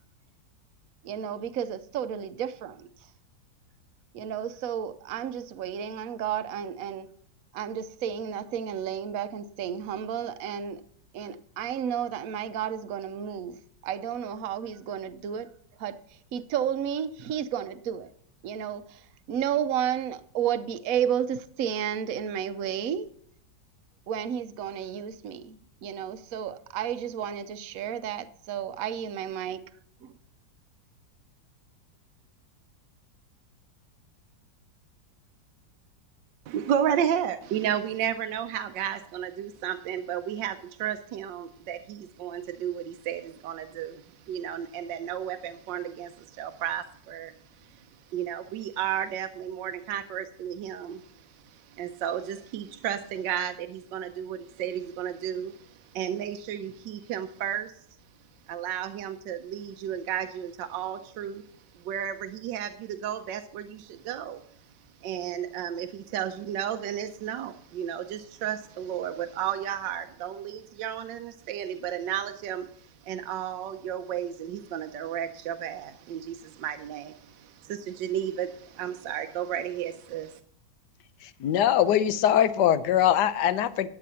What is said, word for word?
you know, because it's totally different, you know. So I'm just waiting on God, and, and I'm just saying nothing and laying back and staying humble, and and I know that my God is going to move. I don't know how he's going to do it, but he told me he's going to do it, you know. No one would be able to stand in my way when he's going to use me, you know. So I just wanted to share that. So I yield my mic. Go right ahead. You know, we never know how God's going to do something, but we have to trust him that he's going to do what he said he's going to do, you know, and that no weapon formed against us shall prosper. You know, we are definitely more than conquerors through him. And so just keep trusting God that he's going to do what he said he's going to do, and make sure you keep him first. Allow him to lead you and guide you into all truth. Wherever he has you to go, that's where you should go. And um, if he tells you no, then it's no. You know, just trust the Lord with all your heart. Don't lean to your own understanding, but acknowledge him in all your ways, and he's going to direct your path in Jesus' mighty name. Sister Geneva, I'm sorry. Go right ahead, sis. No, what are you sorry for, girl? I, and I,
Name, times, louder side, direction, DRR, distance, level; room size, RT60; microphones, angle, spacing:
voice 1, 1.0-2.9 4.1-7.1 7.5-10.8 11.1-13.6 13.8-15.5 15.8-16.0 16.3-18.1 18.4-19.0 19.3-23.1 24.1-29.6, right 9 dB, 60° right, 11 dB, 1.0 m, -32 dB
voice 2, 36.5-57.7 58.5-64.7 65.0-80.4, right 9 dB, 85° right, 7 dB, 1.3 m, -33 dB
voice 3, 81.2-83.9, left 10 dB, 70° left, 14 dB, 1.3 m, -22 dB
14.5 x 10.0 x 2.8 m, 0.62 s
omnidirectional pair, 1.9 m